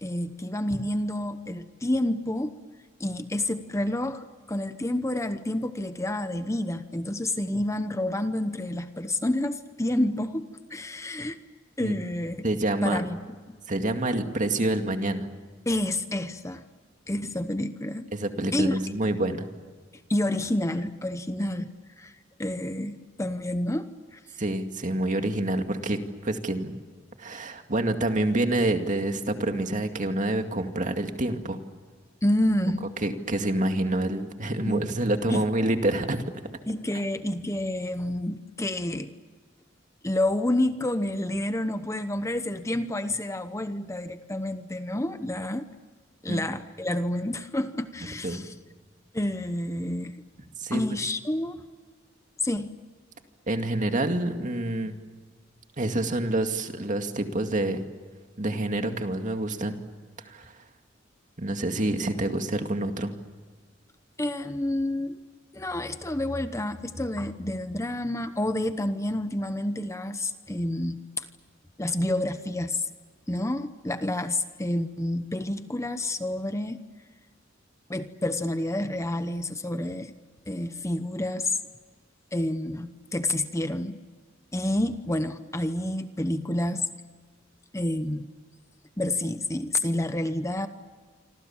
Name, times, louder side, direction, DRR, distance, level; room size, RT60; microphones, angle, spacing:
voice 1, 0.0-2.5 3.0-11.4 11.8-12.4 12.8-13.2 13.5-13.6 15.7-16.6 17.1-18.1 18.5-18.8 20.1-22.1 22.4-24.4 32.2-32.8 34.6-34.9 35.3-35.5 36.7-39.1 40.0-45.7 46.2-48.5 49.1-50.2 50.7-51.6 52.4-52.8 64.2-65.2 65.5-71.3 71.8-72.9 73.3-76.8 77.9-80.1 80.5-81.6 82.3-84.0 84.5-86.8 87.7-88.3 89.0-90.7, left 1 dB, 15° left, 10 dB, 0.9 m, -29 dB
voice 2, 12.4-13.0 13.7-15.3 18.1-19.5 24.4-26.7 27.2-31.6 33.0-36.2 46.3-46.4 48.2-48.5 50.6-50.8 53.5-55.0 55.8-57.8 58.4-59.8 60.3-60.5 61.4-63.1, right 1 dB, 40° right, 6 dB, 2.2 m, -27 dB
27.5 x 25.5 x 7.3 m, 1.5 s
head